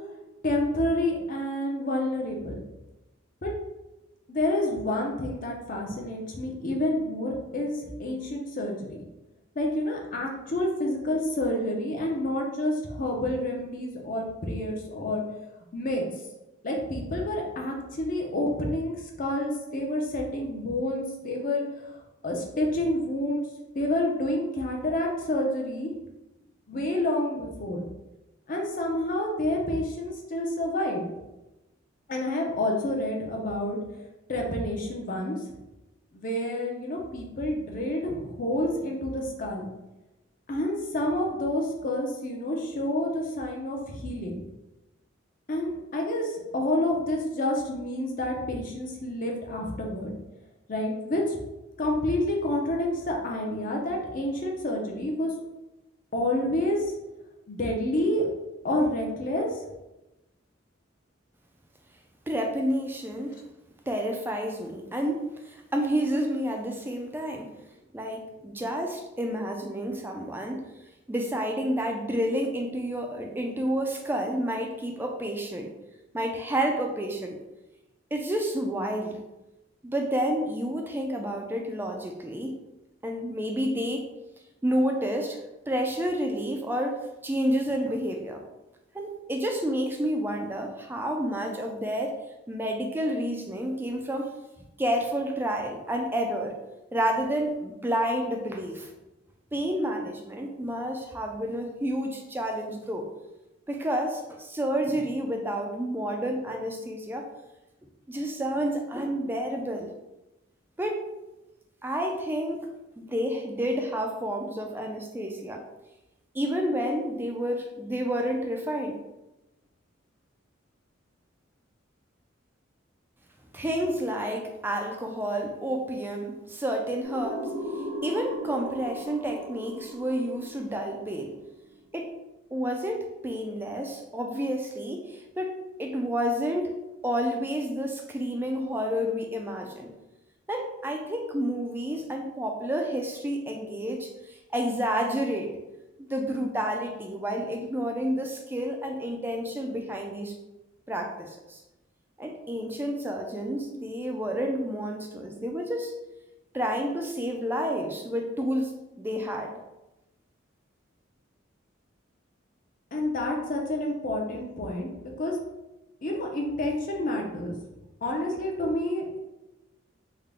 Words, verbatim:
temporary and vulnerable. But there is one thing that fascinates me even more is ancient surgery. Like, you know, actual physical surgery and not just herbal remedies or prayers or myths. Like, people were actually opening skulls, they were setting bones, they were uh, stitching wounds, they were doing cataract surgery way long before. And somehow their patients still survived. And I have also read about trepanation once, where you know people drilled holes into the skull, and some of those skulls you know show the sign of healing. And I guess all of this just means that patients lived afterward, right? Which completely contradicts the idea that ancient surgery was always deadly or reckless. Trepanation terrifies me and amuses me at the same time. Like just imagining someone deciding that drilling into your into a skull might keep a patient, might help a patient. It's just wild. But then you think about it logically, and maybe they noticed pressure relief or changes in behavior. And it just makes me wonder how much of their medical reasoning came from careful trial and error rather than blind belief. Pain management must have been a huge challenge though, because surgery without modern anesthesia just sounds unbearable. But I think they did have forms of anesthesia, even when they were they weren't refined. Things like alcohol, opium, certain herbs, even compression techniques were used to dull pain. It wasn't painless, obviously, but it wasn't always the screaming horror we imagine. And I think movies and popular history engage, exaggerate the brutality while ignoring the skill and intention behind these practices. And ancient surgeons, they weren't monsters, they were just trying to save lives with tools they had. And that's such an important point because you know intention matters. Honestly, to me,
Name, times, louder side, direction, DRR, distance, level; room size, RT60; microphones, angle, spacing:
voice 1, 0.4-2.6 3.4-3.5 4.3-9.0 9.6-15.2 15.7-16.1 16.6-21.6 22.2-23.4 23.7-25.9 26.7-27.8 28.5-31.0 32.1-33.8 34.3-35.4 36.1-39.7 40.5-44.3 45.5-50.1 50.7-51.4 51.8-55.3 56.1-56.8 57.5-58.3 58.6-59.5 162.9-165.4 166.0-167.5 168.0-169.2, left 1 dB, 45° left, 0 dB, 0.6 m, -29 dB
voice 2, 62.3-63.4 63.9-67.5 67.9-75.7 76.1-77.4 78.1-79.2 79.8-82.6 83.0-84.1 84.6-85.4 85.7-88.4 88.9-92.2 92.5-94.3 94.8-96.5 96.9-98.9 99.5-103.1 103.7-107.3 108.1-109.9 110.8-111.0 111.8-112.7 113.0-115.6 116.3-119.0 123.5-127.5 128.0-131.3 131.9-132.1 132.5-135.5 135.8-136.7 137.0-139.9 140.5-145.6 146.0-150.3 150.9-151.6 152.2-155.9 156.5-159.5, equal, 10° right, 2 dB, 0.3 m, -30 dB
sound 1, 127.0-131.7, right 1 dB, 60° right, 0.9 m, -38 dB
3.6 x 2.2 x 3.4 m, 0.99 s
head